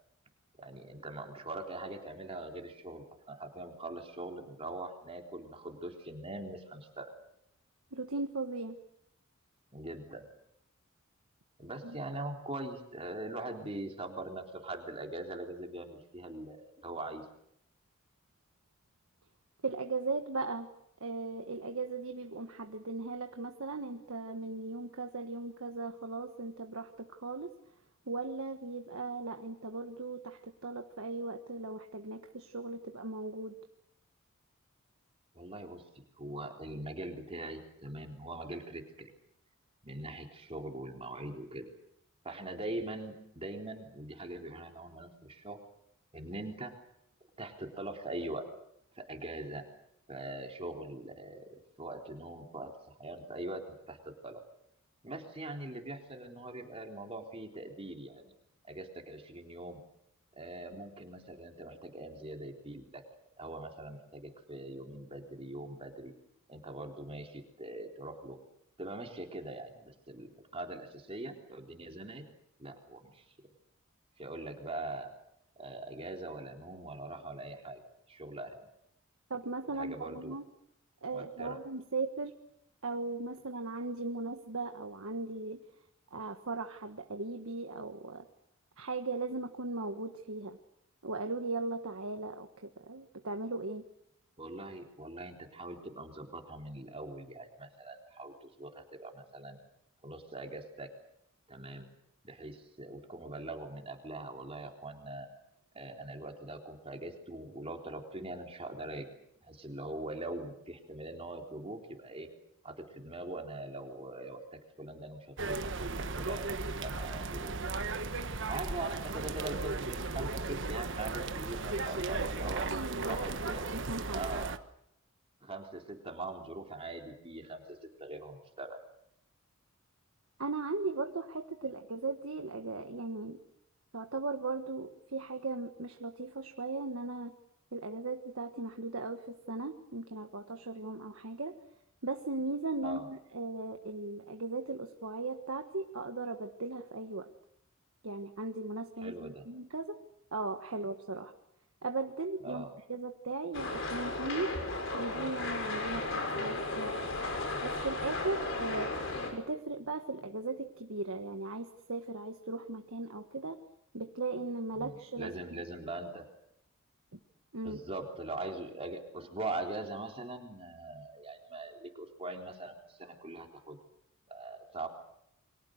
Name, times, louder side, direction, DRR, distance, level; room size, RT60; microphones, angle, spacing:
voice 1, 0.6-7.1 9.7-10.3 11.6-17.3 35.4-39.1 39.8-41.7 42.2-45.6 46.1-46.7 47.4-48.5 48.9-49.6 50.1-54.4 55.0-58.3 58.6-59.8 60.3-63.0 63.4-66.1 66.5-68.4 68.8-72.3 72.6-73.3 74.2-75.1 75.6-77.8 78.1-78.7 79.7-80.4 81.1-81.6 94.4-99.6 100.0-100.9 101.5-101.9 102.2-105.3 105.7-109.1 109.4-112.3 112.6-117.5 118.5-122.6 123.0-123.7 124.1-124.5 125.4-128.8 142.8-143.1 149.0-149.5 152.4-152.7 158.7-158.9 164.7-166.3 167.6-173.8 174.3-174.9, right 2 dB, 25° right, 3 dB, 3.7 m, -42 dB
voice 2, 7.9-8.7 19.6-20.7 21.0-27.5 28.1-33.5 79.3-80.4 81.0-82.3 82.8-85.6 86.1-88.2 88.8-90.6 91.0-93.8 122.4-123.2 123.4-124.3 130.4-133.4 133.9-137.3 137.7-141.6 142.0-147.3 148.0-150.0 150.3-151.3 151.8-154.5 154.9-157.1 157.6-158.9 159.3-163.6 163.9-165.3 167.1-167.2 167.5-167.8, right 3 dB, 80° right, 5 dB, 1.5 m, -37 dB
sound 1, 115.4-124.6, right 3 dB, 60° right, 1.3 m, -36 dB
sound 2, 153.5-159.3, left 2 dB, 65° left, 6.4 m, -35 dB
29.5 x 24.0 x 6.5 m, 0.78 s
head